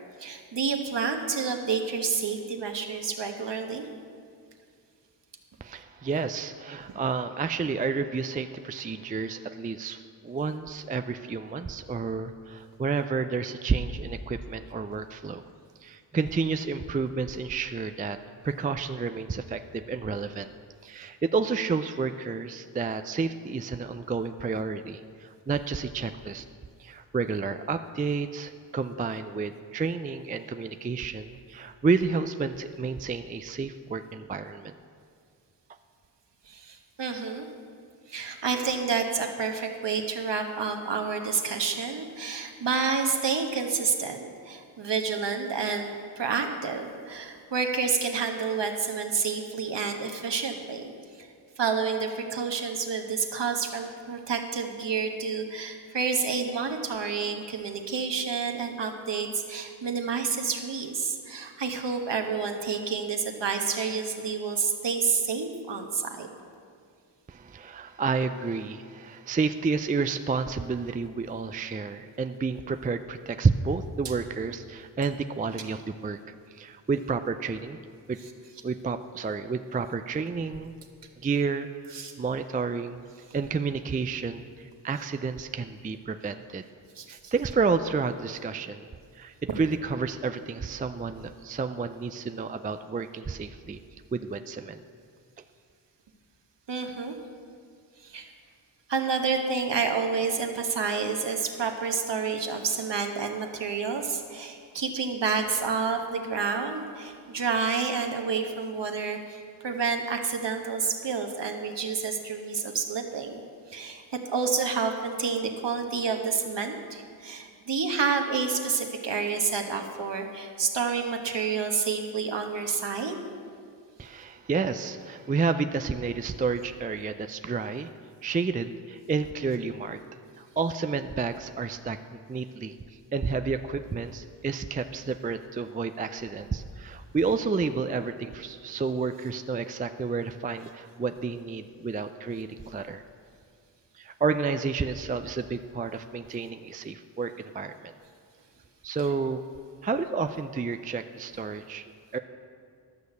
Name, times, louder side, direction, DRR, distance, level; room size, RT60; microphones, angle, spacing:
voice 1, 0.2-3.9 36.5-37.5 38.1-50.9 51.2-51.3 51.6-66.3 81.9-82.1 87.0-87.1 96.7-97.1 98.0-98.3 98.9-109.4 109.6-113.4 113.7-114.0 114.3-123.1, right 5 dB, 60° right, 4 dB, 1.3 m, -29 dB
voice 2, 5.6-15.4 15.8-18.2 18.4-20.5 20.8-26.4 26.8-34.8 67.3-76.2 76.5-77.8 78.1-78.2 78.6-80.8 81.2-83.0 83.3-86.6 87.1-88.8 89.1-94.8 124.0-127.9 128.2-130.0 130.4-143.0 143.9-147.9 148.8-149.4 149.8-151.8 152.1-152.2, right 4 dB, 20° right, 9 dB, 0.4 m, -30 dB
12.0 x 6.4 x 6.8 m, 2.2 s
cardioid pair, 45°, 48 cm